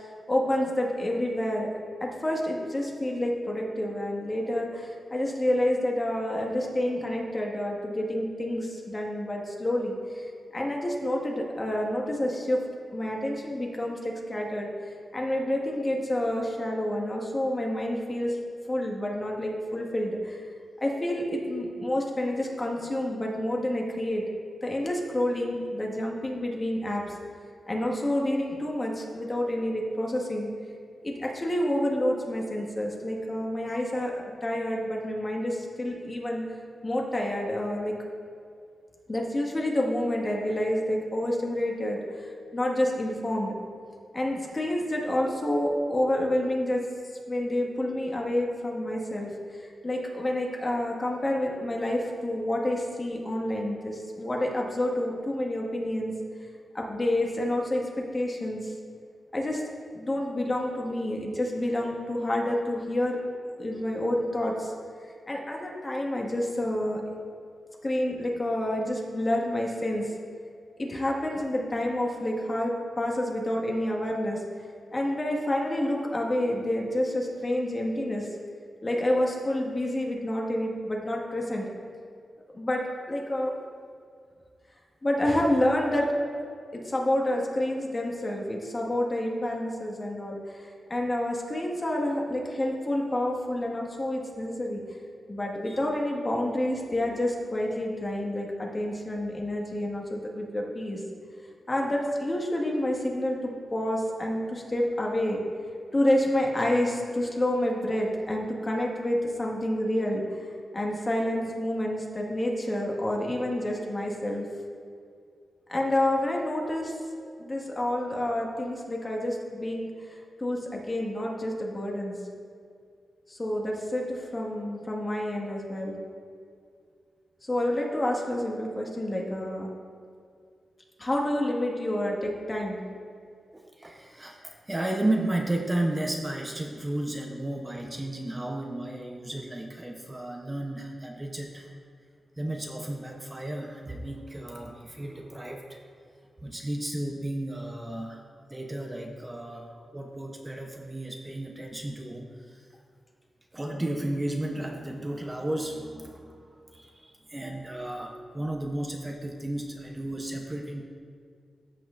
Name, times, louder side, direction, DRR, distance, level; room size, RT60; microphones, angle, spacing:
voice 1, 0.3-1.7 2.0-12.6 12.9-18.4 18.7-20.4 20.8-24.2 24.6-27.2 27.7-30.5 31.0-36.4 36.8-38.0 39.1-43.5 44.1-46.9 47.3-56.1 56.7-58.7 59.3-59.6 59.9-63.2 63.6-64.7 65.0-67.2 67.8-70.1 70.8-74.4 74.9-78.3 78.8-81.7 82.5-83.5 85.0-86.3 86.7-94.8 95.3-101.0 101.7-105.4 105.9-114.5 115.7-116.9 117.4-122.2 123.3-125.9 127.4-129.7 131.0-132.8, left 1 dB, 30° left, -1 dB, 1.6 m, -29 dB
voice 2, 133.5-141.7 142.4-145.8 146.4-148.2 148.5-152.7 153.5-160.8, right 1 dB, 20° right, 2 dB, 0.7 m, -33 dB
13.5 x 6.3 x 2.5 m, 2.2 s
cardioid pair, 65°, 0 cm